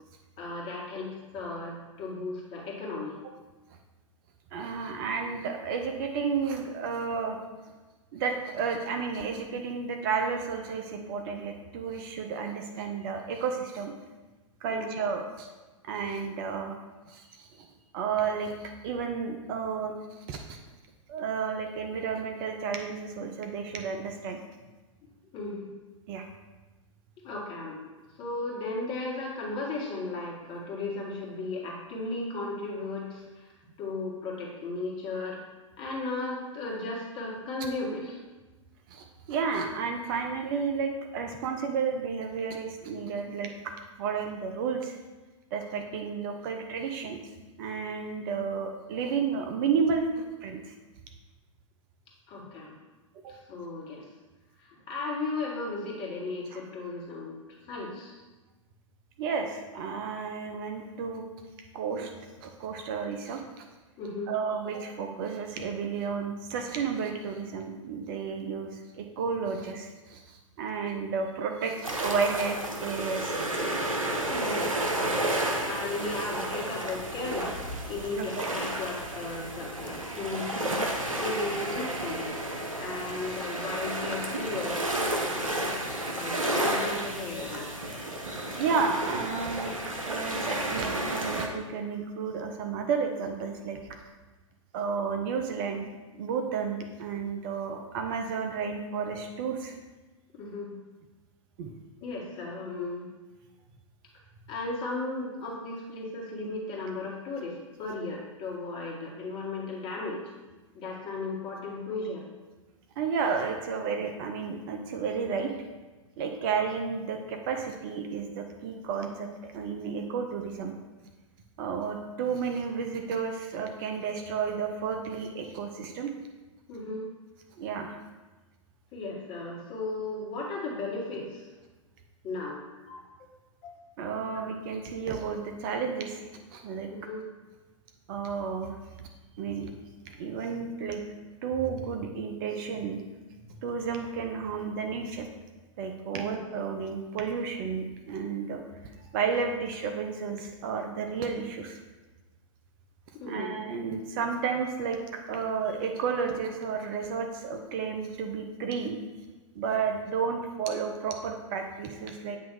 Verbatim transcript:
uh, that helps uh, to boost the economy. uh, and educating uh, that uh, I mean educating the travelers also is important. Like tourists should understand the ecosystem, culture, and uh, uh, like even uh, uh, like environmental challenges also they should understand. Mhm. Yeah. Okay. So then there's a conversation like uh, tourism should be actively contributes to protect nature and not uh, just uh, consume it. Yeah, and finally, like responsible behavior is needed, like following the rules, respecting local traditions, and uh, leaving uh, minimal footprints. Okay. So yes. Have you ever visited any ecotourism sites? Yes, I went to Coast Costa Rica, Mm-hmm. uh, which focuses heavily on sustainable tourism. They use eco lodges and uh, protect wildlife areas. And we have a bit about Kerala in India that is uh, in in Sikkim and uh, wildlife reserves and endangered areas. Yeah, uh, like, uh, we can include uh, some other examples like uh, New Zealand, Bhutan, and uh, Amazon rainforest tours. Mm-hmm. Yes, um, and some of these places limit the number of tourists per year to avoid environmental damage. That's an important measure. And yeah, it's a very, I mean, it's a very right. Like carrying the capacity is the key concept in ecotourism. Uh, too many visitors uh, can destroy the fertile ecosystem. Mm-hmm. Yeah. Yes, uh, so what are the benefits now? Uh, we can see about the challenges like Mm-hmm. uh, I mean even like too good intention tourism can harm the nature like overcrowding, pollution, and uh, wildlife disturbances are the real issues. Mm-hmm. And sometimes like uh, ecologists or resorts uh, claim to be green but don't follow proper practices like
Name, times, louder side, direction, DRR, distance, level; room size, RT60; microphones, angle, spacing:
voice 1, 0.4-3.2 14.7-14.9 25.3-25.7 27.2-27.8 28.2-33.5 33.8-35.4 35.8-38.2 52.3-52.8 53.3-54.1 54.6-57.4 57.7-58.2 64.0-64.3 74.3-77.5 77.9-80.5 81.2-82.3 82.7-85.0 86.1-87.8 100.3-100.8 102.0-103.1 104.5-110.3 110.7-112.2 126.7-127.0 128.9-131.5 132.2-133.0 133.6-133.7 134.3-134.5 136.9-137.3 146.1-146.4 153.1-153.5, left 3 dB, 30° left, -3 dB, 1.8 m, -35 dB
voice 2, 4.5-7.4 8.1-13.9 14.6-15.5 15.8-16.8 17.1-17.7 17.9-20.6 21.1-24.4 26.1-26.3 38.9-43.7 44.0-45.0 45.5-47.2 47.6-50.1 50.4-50.7 53.2-53.3 56.5-56.6 59.2-61.2 61.7-62.1 62.4-63.6 64.3-73.4 78.3-78.4 88.6-93.8 94.7-95.9 96.1-99.7 101.6-101.7 113.0-115.5 116.2-119.3 119.5-120.7 121.6-126.1 127.6-128.0 134.0-136.2 136.5-136.9 138.1-139.1 139.4-139.7 140.2-141.0 141.4-143.0 143.6-145.3 145.8-148.6 149.0-151.8 153.3-159.0 159.5-162.4, right 6 dB, 40° right, 4 dB, 0.6 m, -32 dB
sound 1, 71.8-91.5, right 1 dB, 85° right, 0.9 m, -31 dB
8.0 x 3.1 x 4.7 m, 1.2 s
figure-of-eight pair, 105°, 17 cm